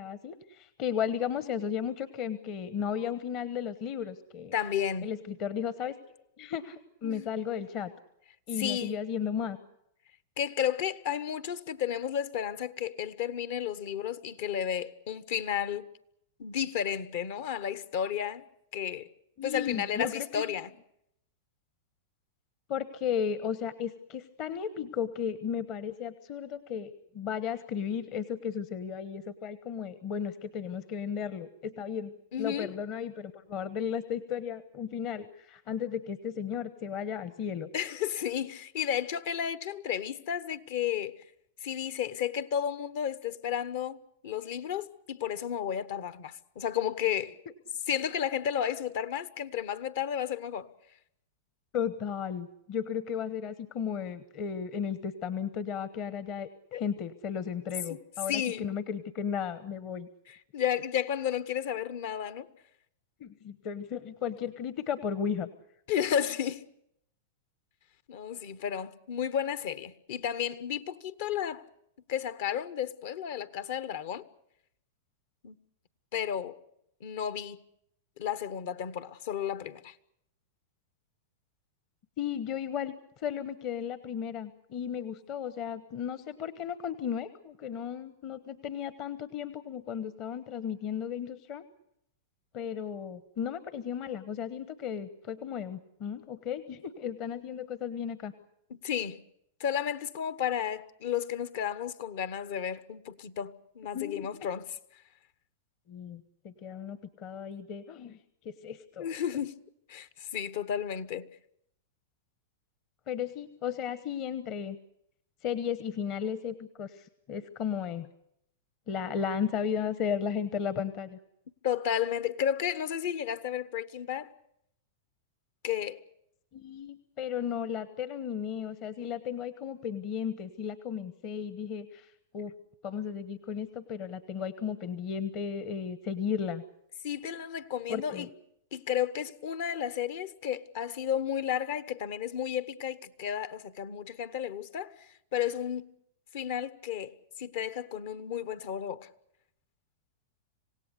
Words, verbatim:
así, que igual, digamos, se asocia mucho que, que no había un final de los libros, que el También. escritor dijo, ¿sabes qué? Me salgo del chat y no siguió Sí, haciendo más. que creo que hay muchos que tenemos la esperanza que él termine los libros y que le dé un final diferente, ¿no? A la historia, que pues al final Y era yo su creo que historia. porque, o sea, es que es tan épico que me parece absurdo que vaya a escribir eso que sucedió ahí. Eso fue ahí como de, bueno, es que tenemos que venderlo. Está bien, lo Ujú. perdono ahí, pero por favor denle a esta historia un final antes de que este señor se vaya al cielo. Sí, y de hecho él ha hecho entrevistas de que sí dice, sé que todo mundo está esperando los libros y por eso me voy a tardar más. O sea, como que siento que la gente lo va a disfrutar más, que entre más me tarde va a ser mejor. Total, yo creo que va a ser así como de, eh, en el testamento ya va a quedar allá, de, gente, se los entrego. Sí, Ahora sí que no me sí, critiquen nada, me voy. ya, ya cuando no quiere saber nada, ¿no? Si te- Cualquier crítica por Ouija. Así. No, sí, pero muy buena serie. Y también vi poquito la que sacaron después, la de la Casa del Dragón, pero no vi la segunda temporada, solo la primera. Sí, yo igual solo me quedé en la primera y me gustó, o sea, no sé por qué no continué, como que no, no te- tenía tanto tiempo como cuando estaban transmitiendo Games of Thrones, pero no me pareció mala, o sea, siento que fue como de, "Mm, ok, están haciendo cosas bien acá". Sí, solamente es como para los que nos quedamos con ganas de ver un poquito más de Game of Thrones. Y se queda uno picado ahí de, "Ay, ¿qué es esto?". Sí, totalmente. Pero sí, o sea, sí, entre series y finales épicos es como de, la, la han sabido hacer la gente en la pantalla. Totalmente. Creo que, no sé si llegaste a ver Breaking Bad, que Sí, pero no la terminé, o sea, sí la tengo ahí como pendiente, sí la comencé y dije, uff, vamos a seguir con esto, pero la tengo ahí como pendiente, eh, seguirla, sí te la recomiendo porque y, y creo que es una de las series que ha sido muy larga y que también es muy épica y que queda, o sea, que a mucha gente le gusta, pero es un final que sí te deja con un muy buen sabor de boca.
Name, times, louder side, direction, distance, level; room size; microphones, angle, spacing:
voice 1, 0.0-4.5 5.0-5.9 6.4-7.9 8.5-9.6 19.4-20.4 22.7-37.7 51.7-56.5 56.7-60.1 63.2-65.5 82.2-91.6 92.5-98.3 103.9-104.5 105.9-108.2 108.4-109.1 113.1-114.8 115.4-118.1 118.9-121.2 126.5-132.5 132.8-136.6 137.9-138.3, left 8 dB, 45° left, 1.1 m, -35 dB
voice 2, 4.5-5.1 7.0-7.3 8.6-9.0 10.4-15.9 16.4-18.4 18.7-19.1 19.4-20.7 32.3-32.7 37.7-41.2 41.6-44.0 44.2-47.4 47.9-50.7 56.7-56.8 58.3-58.7 60.3-62.5 65.9-66.6 68.1-71.6 72.1-74.2 75.4-75.5 76.1-76.6 77.0-77.6 78.2-79.9 98.7-99.2 99.6-104.8 109.0-109.5 109.9-110.1 110.3-111.3 121.6-124.3 125.6-126.0 137.0-138.3 138.7-144.9 145.3-145.8 146.3-149.1, left 9 dB, 60° left, 1.1 m, -32 dB
26.5 x 17.0 x 8.2 m
hypercardioid pair, 115°, 0 cm